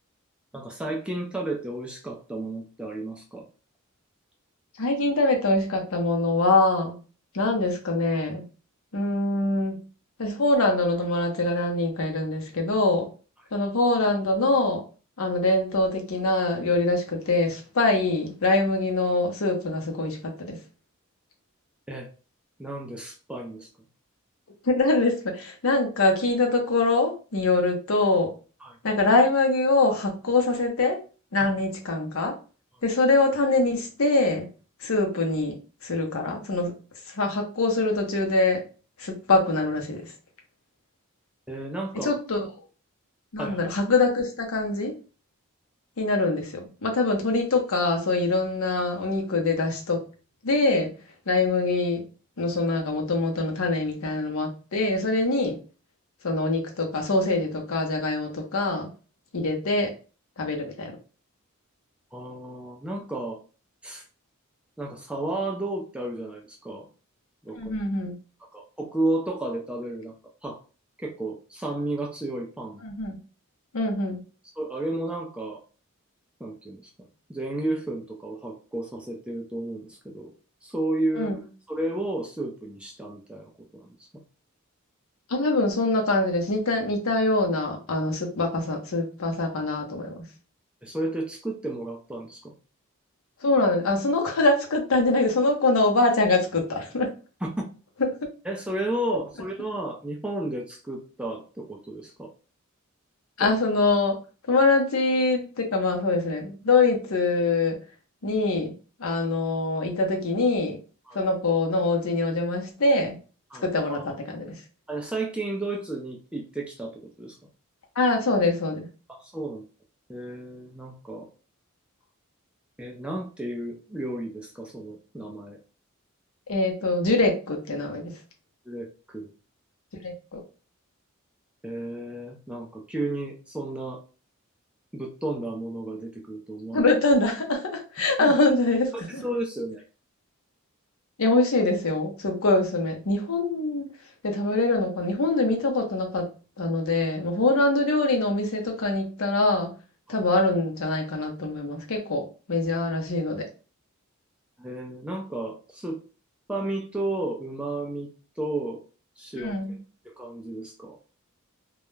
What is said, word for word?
なんか最近食べて美味しかったものってありますか？最近食べて美味しかったものは、何ですかね。うーん、私、ポーランドの友達が何人かいるんですけど、そのポーランドの、あの伝統的な料理らしくて、酸っぱいライ麦のスープがすごい美味しかったです。え、なんで酸っぱいんですか？なんですかね。なんか聞いたところによると、はい。なんかライ麦を発酵させて何日間か。で、それを種にしてスープにするから、そのさ発酵する途中で酸っぱくなるらしいです。えーなんでちか、ょっと、はいはい。なんだろう、白濁した感じになるんですよ。まあ多分鶏とかそういういろんなお肉で出しとって、ライ麦のそのなんか元々の種みたいなのもあって、それにそのお肉とかソーセージとかじゃがいもとか入れて食べるみたいな。あー、なんか、なんかサワードーってあるじゃないですか。どこ、うんうんうん。なんか北欧とかで食べるなんかパン、結構酸味が強いパン。うんうん。うんうん。そあれもなんか、なんていうんですかね。全粒粉とかを発酵させてると思うんですけど、そういう、うん。それをスープにしたみたいなことなんですか？あ、多分そんな感じです。似た、似たような、あの、酸っぱさ、酸っぱさかなと思います。えそれって作ってもらったんですか？そうなんです。あ、その子が作ったんじゃなくて、その子のおばあちゃんが作った。え、それを、それは日本で作ったってことですか？あ、その、友達っていうかまあそうですね。ドイツに、あの、行った時に、その子のお家にお邪魔してはい。作ってもらったって感じです。あれ、最近ドイツに行ってきたってことですか？あ、そうです、そうです。あ、そうなんだ。えー、なんか、え、なんていう料理ですか、その名前。えっと、ジュレックっていう名前です。ブレック。ジュレック。えー、なんか急にそんなぶっ飛んだものが出てくると思わなかっ食べたんだ。あ、本当ですた。か。美味しそうですよね。いや、美味しいですよ。すっごいおすすめ。日本で食べれるのか、日本で見たことなかったので、まあポーランド料理のお店とかに行ったら、多分あるんじゃないかなと思います。結構メジャーらしいので。えー、なんか酸っぱみと旨みと塩気っうん。て感じですか？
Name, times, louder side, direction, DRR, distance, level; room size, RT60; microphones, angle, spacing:
voice 1, 0.5-3.5 21.9-22.1 22.6-23.7 28.6-28.8 31.4-31.5 41.5-42.2 43.4-43.7 62.1-63.4 63.8-64.0 64.8-66.9 67.4-67.7 68.4-70.2 70.4-70.6 71.0-72.8 74.6-75.6 76.4-80.3 80.6-81.4 81.7-83.9 90.8-92.5 97.4-97.7 98.4-102.3 103.4-103.5 111.1-111.2 113.5-114.0 114.9-117.4 119.1-119.6 120.1-121.3 122.8-125.6 128.7-129.3 131.6-134.0 134.9-136.9 138.2-138.3 139.1-139.8 150.1-150.2 154.6-156.0 156.5-158.1 158.4-158.8 159.2-159.8 160.0-161.0, right 1 dB, 5° right, 1 dB, 0.3 m, -32 dB
voice 2, 4.8-6.9 7.3-8.4 8.9-9.8 10.2-13.1 13.5-14.8 15.2-20.6 24.6-28.3 28.8-31.0 31.3-32.3 32.8-34.5 34.8-35.5 35.8-36.7 37.1-38.6 39.0-40.0 42.0-42.4 43.3-44.9 46.0-50.0 50.4-50.9 51.3-52.0 52.4-55.6 56.2-58.9 59.3-59.9 60.4-60.9 67.6-68.2 72.8-73.2 73.7-74.2 81.1-81.4 85.3-90.2 93.4-97.1 98.0-98.1 99.1-99.2 103.4-104.2 104.5-107.8 108.2-108.7 109.0-110.8 111.1-113.2 113.6-114.5 118.0-118.9 126.5-128.1 130.0-130.4 136.7-139.2 141.2-143.9 144.2-146.3 146.6-149.7 150.1-153.4 159.3-159.7, left 2 dB, 70° left, 2 dB, 0.7 m, -24 dB
2.3 x 2.1 x 3.1 m, 0.35 s
head